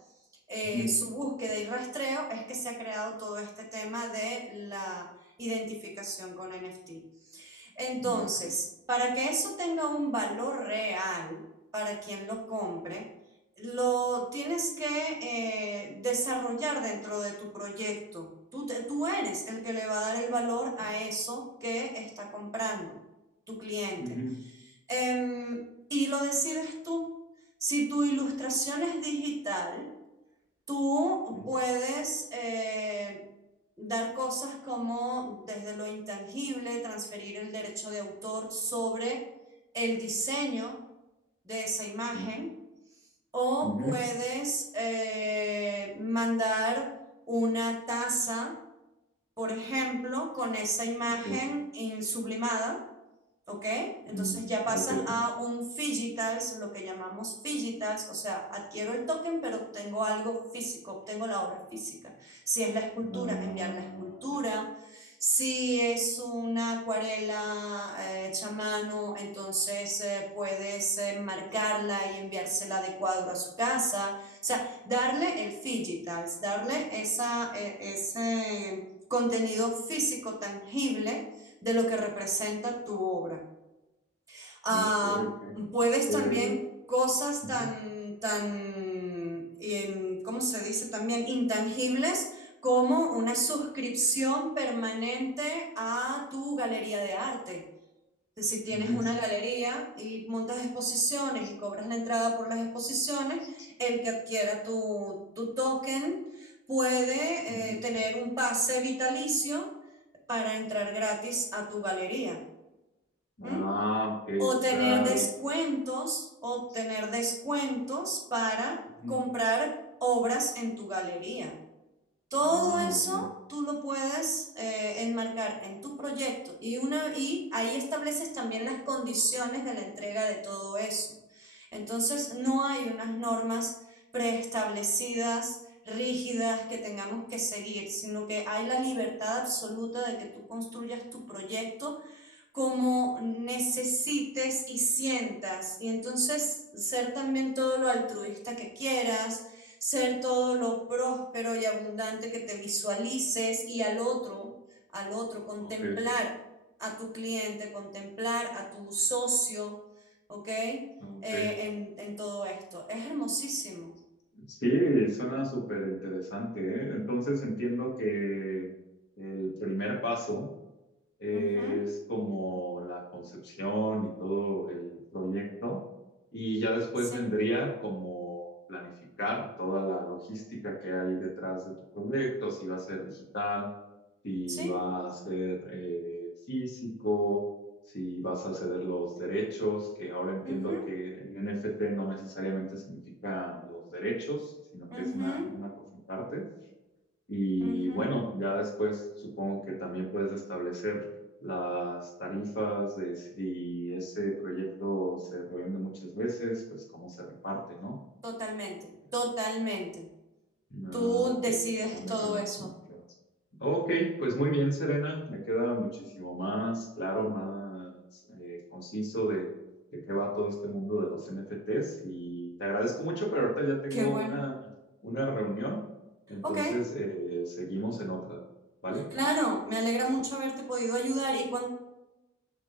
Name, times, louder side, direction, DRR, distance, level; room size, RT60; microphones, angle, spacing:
voice 1, 0.5-5.0 5.4-7.0 7.3-11.4 11.7-13.0 13.6-22.9 23.5-24.2 24.9-25.6 25.9-27.0 27.6-29.8 30.7-33.2 33.8-39.2 39.7-40.8 41.4-42.5 43.3-46.9 47.3-48.5 49.4-52.8 53.5-62.0 62.2-78.8 79.1-83.4 84.3-85.2 85.5-86.6 86.9-97.6 98.4-109.7 110.3-112.4 113.4-113.6 114.4-118.8 119.1-119.7 120.0-121.5 122.3-131.1 131.3-135.6 135.8-154.5 154.9-156.3 156.8-159.7 160.3-160.8 161.2-163.9 171.3-171.8 177.1-177.2 184.5-184.7 190.4-190.8 194.9-195.5 197.6-198.1 208.2-210.0 210.9-212.7 223.9-224.4 226.4-226.8 229.1-231.7, right 1 dB, 20° right, -1 dB, 1.6 m, -31 dB
voice 2, 24.0-24.4 31.3-31.4 42.1-42.3 43.6-44.0 51.2-51.4 54.1-55.1 63.1-64.4 84.7-85.5 86.1-86.5 87.6-87.7 98.7-99.1 107.5-107.8 113.4-115.2 119.0-119.1 122.4-123.3 124.9-125.0 155.6-156.0 161.1-161.5 164.3-168.7 169.2-170.5 171.2-175.8 176.3-178.9 179.2-183.7 184.2-187.4 187.9-195.7 196.1-196.5 197.3-201.0 201.4-208.0 210.7-211.6 211.9-213.0 213.5-218.0 218.3-219.5 219.9-224.5 225.0-225.8 226.3-228.4 228.8-229.1, right 1 dB, 60° left, -1 dB, 1.5 m, -33 dB
10.5 x 3.7 x 2.6 m, 0.95 s
head